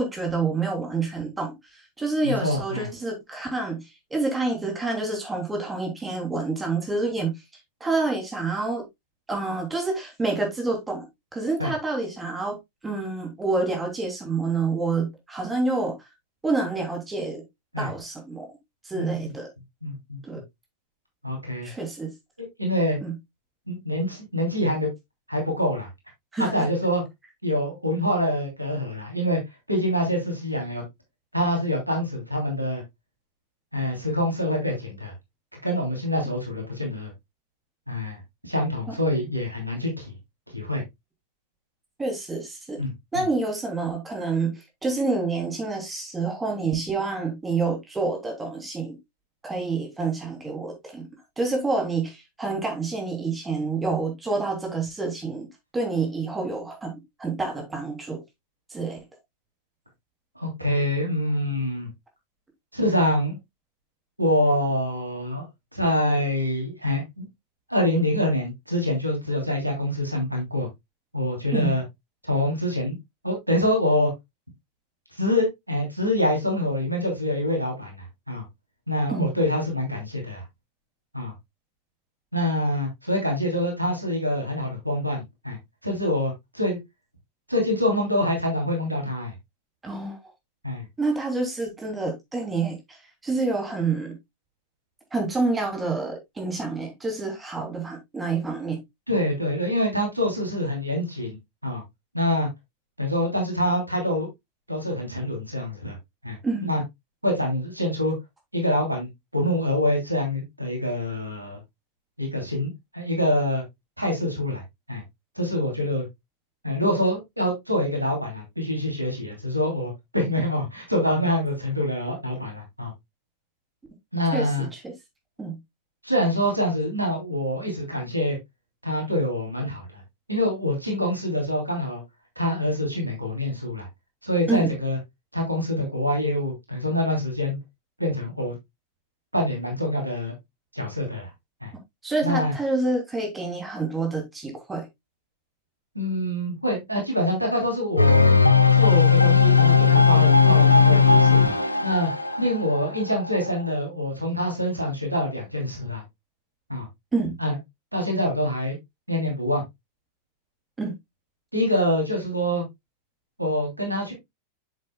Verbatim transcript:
觉得我没有完全懂，就是有时候就是看，一直看，一直看，就是重复同一篇文章，其实也他到底想要，嗯、呃就是每个字都懂，可是他到底想要，嗯，我了解什么呢？我好像又不能了解到什么之类的，嗯嗯对，，OK，确实是，因为嗯年纪年纪还没还不够啦，啊，再来就说有文化的隔阂啦，因为毕竟那些是西洋有，它是有当时他们的呃时空社会背景的，跟我们现在所处的不见得呃相同，所以也很难去体体会。确实是。嗯那嗯你有什么可能，就是你年轻的时候，你希望你有做的东西，可以分享给我听吗？就是或者你很感谢你以前有做到这个事情，对你以后有很很大的帮助之类的。OK，嗯，事实上我在哎二零零二年之前就只有在一家公司上班过。我觉嗯得从之前，我等于说我职哎职业生活里面就只有一位老板了啊，那我嗯对他是蛮感谢的啦啊。那所以感谢就是他是一个很好的风范，哎，甚至我最最近做梦都还常常会梦到他，哎哦，哎。那他就是真的对你，就是有很很重要的影响诶，就是好的方那一方面。对对对，因为他做事是很严谨啊，那等于说，但是他态度都是很沉稳这样子的，哎，嗯那会展现出一个老板不怒而威这样的一个一个心一个态势出来，哎，这是我觉得，哎，如果说要作为一个老板啊，必须去学习的，只是说我并没有做到那样的程度的老老板了啊。确实那确实，嗯虽然说这样子，那我一直感谢他对我蛮好的，因为我进公司的时候刚好他儿子去美国念书了，所以在整嗯个他公司的国外业务，等于说那段时间变成我扮演蛮重要的角色的了，哎，所以他那他就是可以给你很多的机会。嗯会呃基本上大概都是我做的东西，然后给他报报他会提示。那令我印象最深的，我从他身上学到了两件事啊啊嗯啊，到现在我都还念念不忘。嗯第一个就是说，我跟他去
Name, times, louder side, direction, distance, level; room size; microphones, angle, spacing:
voice 1, 0.0-3.8 4.1-7.3 7.8-8.8 9.3-11.1 11.3-12.6 12.8-15.9 16.4-17.4 17.8-18.5 18.8-19.5 20.2-20.4 21.6-22.1 23.0-23.1 26.3-26.7 38.9-39.0 42.0-42.8 43.1-49.0 49.4-51.1 51.4-55.5 55.7-56.9 57.2-58.2 58.7-59.0 71.5-71.7 79.1-79.3 89.8-90.2 91.0-92.8 93.2-94.2 95.1-98.8 106.4-106.8 124.3-124.9 125.4-125.6 134.5-134.7 142.0-144.8 157.1-157.4 160.8-160.9, right 3 dB, 15° right, 3.0 m, -28 dB
voice 2, 2.2-2.9 11.6-11.7 17.7-17.9 19.0-19.1 19.8-20.2 21.2-21.7 22.6-23.0 23.7-24.9 25.3-25.9 26.5-27.0 27.4-29.4 29.7-30.8 31.3-32.8 33.7-35.1 35.6-37.1 37.9-40.1 40.5-40.8 42.8-43.2 60.4-61.9 62.7-63.4 64.2-65.4 65.7-67.2 67.7-70.7 71.1-71.8 72.2-72.9 73.2-74.1 75.2-77.9 78.3-78.4 78.9-80.4 81.1-81.3 82.3-85.6 85.8-86.8 87.5-89.3 90.6-90.8 99.1-101.4 101.6-101.8 102.1-102.5 103.0-104.3 104.7-105.9 106.2-106.4 106.6-106.8 107.2-108.1 108.5-111.6 112.2-113.6 114.0-114.6 114.9-115.0 115.3-116.0 116.6-122.9 124.1-124.7 126.0-128.4 128.8-130.0 130.3-132.0 132.4-133.9 134.2-135.0 135.3-137.6 138.0-138.5 139.3-140.3 140.7-141.3 141.6-141.7 142.2-142.5 145.9-148.3 148.7-151.5 151.8-152.1 152.4-156.0 156.7-156.9 157.4-157.6 157.9-158.8 159.1-159.6 161.5-162.6 163.4-164.1, left 1 dB, 85° right, 3.1 m, -25 dB
sound 1, 148.0-153.7, left 5 dB, 85° left, 0.8 m, -17 dB
8.1 x 7.5 x 2.2 m
figure-of-eight pair, 90°, 0 cm